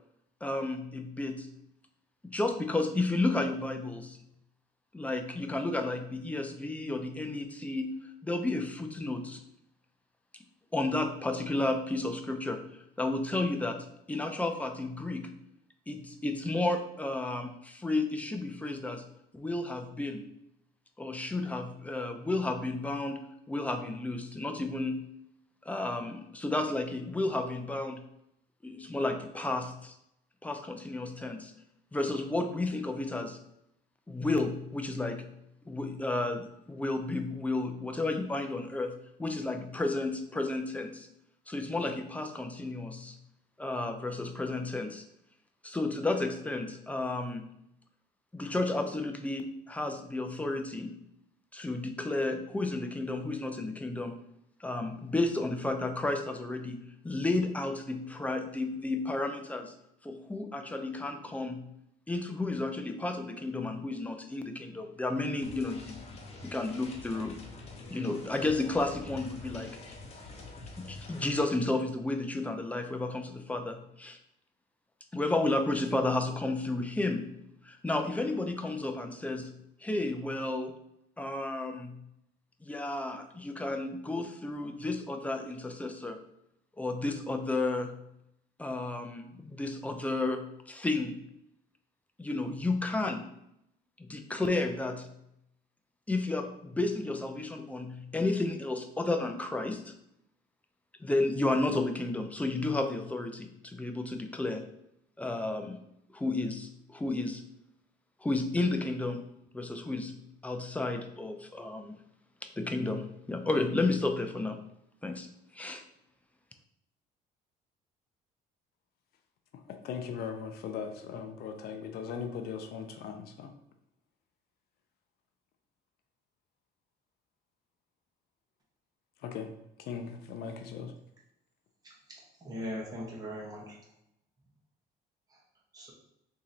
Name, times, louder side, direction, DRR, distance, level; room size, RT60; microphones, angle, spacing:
voice 1, 0.4-1.5 2.2-4.2 4.9-9.4 10.7-15.3 15.9-19.0 19.3-20.3 21.0-25.1 25.6-28.0 28.6-29.9 30.4-31.6 31.9-33.4 34.1-35.4 35.7-41.1 41.5-43.2 43.6-45.0 45.6-47.6 48.3-51.0 51.5-54.1 54.6-59.7 60.0-61.8 62.1-66.0 66.4-67.4 67.9-69.8 70.8-74.2 75.1-77.3 77.6-80.8 81.2-82.1 82.6-86.2 86.8-88.0 88.6-91.1 92.2-93.3 94.0-95.1 96.1-99.9 101.0-104.6 105.2-105.8 106.1-107.5 108.2-109.2 109.5-112.0 112.6-114.6 115.0-115.3 115.5-115.8, left 2 dB, 10° left, 5 dB, 0.4 m, -32 dB
sound 1, 65.4-71.4, left 2 dB, 40° left, 0.8 m, -46 dB
voice 2, 119.5-123.5 129.2-129.5 129.8-130.9, left 6 dB, 65° left, 6 dB, 0.5 m, -39 dB
voice 3, 132.1-133.8 135.7-135.9, equal, 20° right, -4 dB, 1.1 m, -40 dB
3.0 x 2.8 x 3.9 m, 0.79 s
cardioid pair, 110°, 17 cm